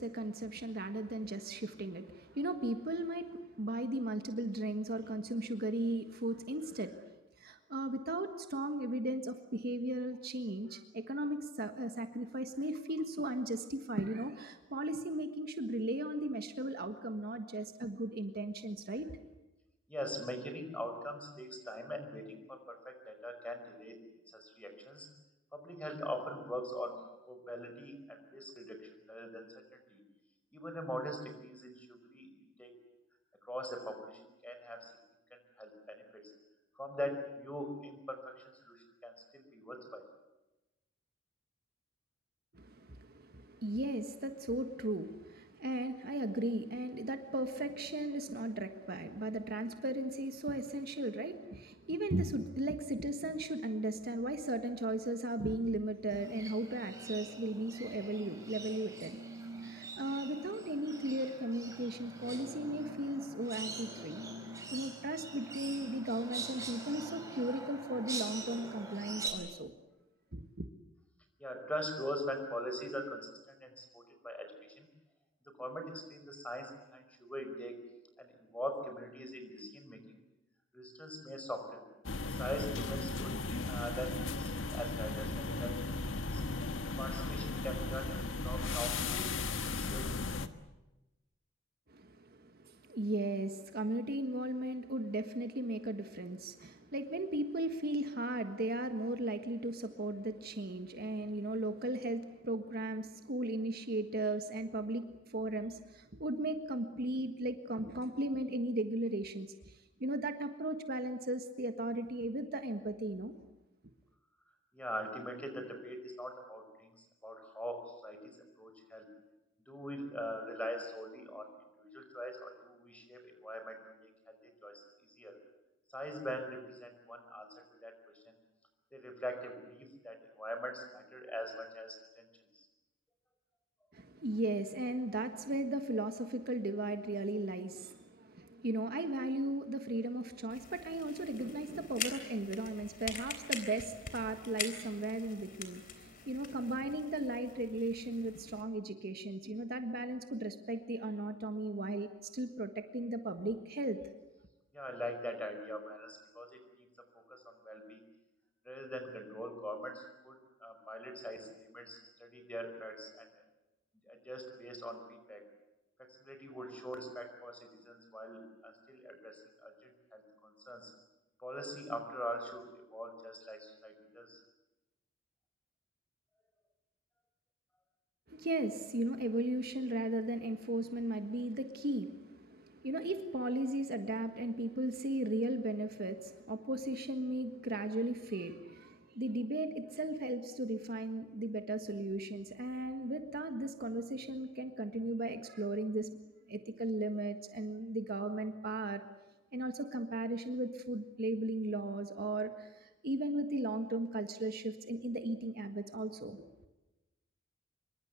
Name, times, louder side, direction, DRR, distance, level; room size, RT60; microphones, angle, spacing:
voice 1, 0.0-7.0 7.4-19.1 42.5-59.2 59.6-64.2 64.7-69.7 70.3-70.7 91.9-113.3 133.9-154.0 178.3-196.1 196.5-199.0 199.5-206.4, right 1 dB, 55° right, 7 dB, 1.6 m, -36 dB
voice 2, 19.9-24.0 24.3-25.1 25.5-27.0 27.3-30.0 30.5-32.7 33.4-34.9 35.3-36.3 36.8-40.0 71.4-74.9 75.4-77.8 78.2-80.2 80.7-81.9 82.3-85.8 86.2-86.4 87.0-90.3 114.7-119.1 119.7-125.4 125.9-127.5 127.8-128.4 128.9-132.3 132.5-132.7 154.7-156.9 157.1-158.1 158.6-163.3 164.1-165.4 166.0-170.9 171.4-174.4, equal, 5° left, 6 dB, 5.1 m, -43 dB
sound 1, 56.1-69.3, right 3 dB, 15° right, 5.3 m, -44 dB
sound 2, 82.1-90.5, left 3 dB, 85° left, 1.5 m, -36 dB
sound 3, 140.5-148.6, left 6 dB, 45° left, 3.3 m, -44 dB
26.0 x 23.5 x 8.2 m, 0.99 s
head